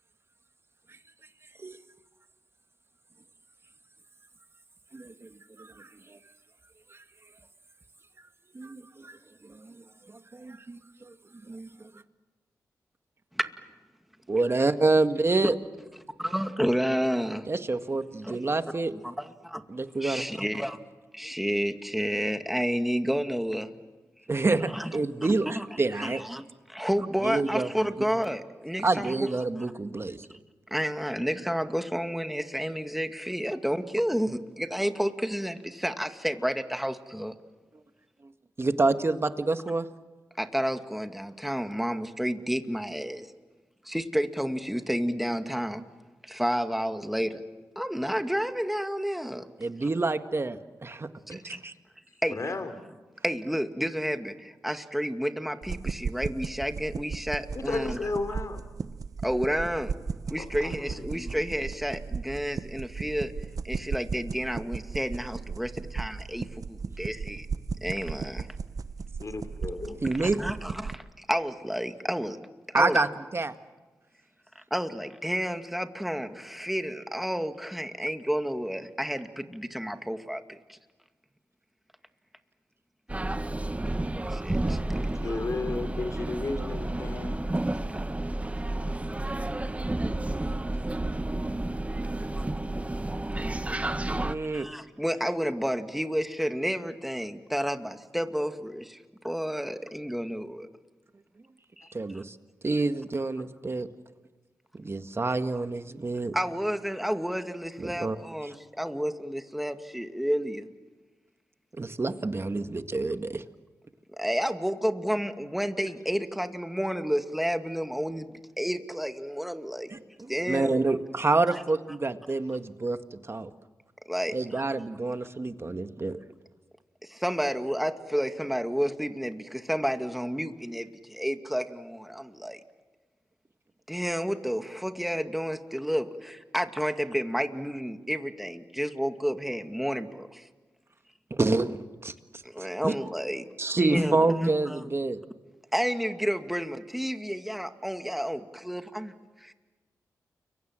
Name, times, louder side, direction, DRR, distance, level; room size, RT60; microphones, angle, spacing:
voice 1, 4.9-5.3 5.6-6.2 8.5-10.8 11.1-11.2 11.4-11.9 14.3-15.6 17.5-18.9 19.7-20.3 24.3-26.2 27.2-27.9 28.8-30.2 38.6-39.9 49.6-51.7 70.0-70.4 72.7-73.1 73.3-73.5 94.1-94.7 101.9-102.4 102.6-103.9 104.7-106.3 107.8-108.2 111.8-113.4 119.9-123.5 124.3-126.2 141.3-142.1 142.6-142.9 143.6-145.2, right 3 dB, 40° right, 9 dB, 1.8 m, -28 dB
voice 2, 16.2-17.5 18.2-18.4 18.9-19.6 20.0-20.8 21.1-23.7 24.7-25.0 25.4-26.4 26.7-29.3 30.3-30.4 30.7-37.3 40.4-43.3 43.8-45.8 46.2-47.4 47.8-49.5 51.3-51.6 52.2-52.4 53.2-58.0 59.2-59.9 60.3-63.3 63.6-67.5 67.8-68.5 70.2-72.4 72.7-73.1 74.6-80.8 84.3-84.8 92.4-92.5 94.5-99.0 99.2-100.7 101.8-101.9 102.1-102.2 106.3-110.7 114.2-119.9 120.3-120.8 121.5-121.6 124.1-124.6 127.0-132.6 133.9-140.5 142.4-143.4 143.8-144.9 145.7-149.5, equal, ahead, 7 dB, 2.2 m, -30 dB
voice 3, 52.3-52.7 57.5-58.6 60.4-61.1 69.2-70.0 85.1-87.4, left 3 dB, 50° left, 9 dB, 3.2 m, -33 dB
sound 1, 55.6-71.0, right 5 dB, 60° right, 0.9 m, -36 dB
sound 2, 83.1-94.4, right 1 dB, 20° right, 1.3 m, -31 dB
29.5 x 23.5 x 7.7 m, 1.3 s
cardioid pair, 50°, 7 cm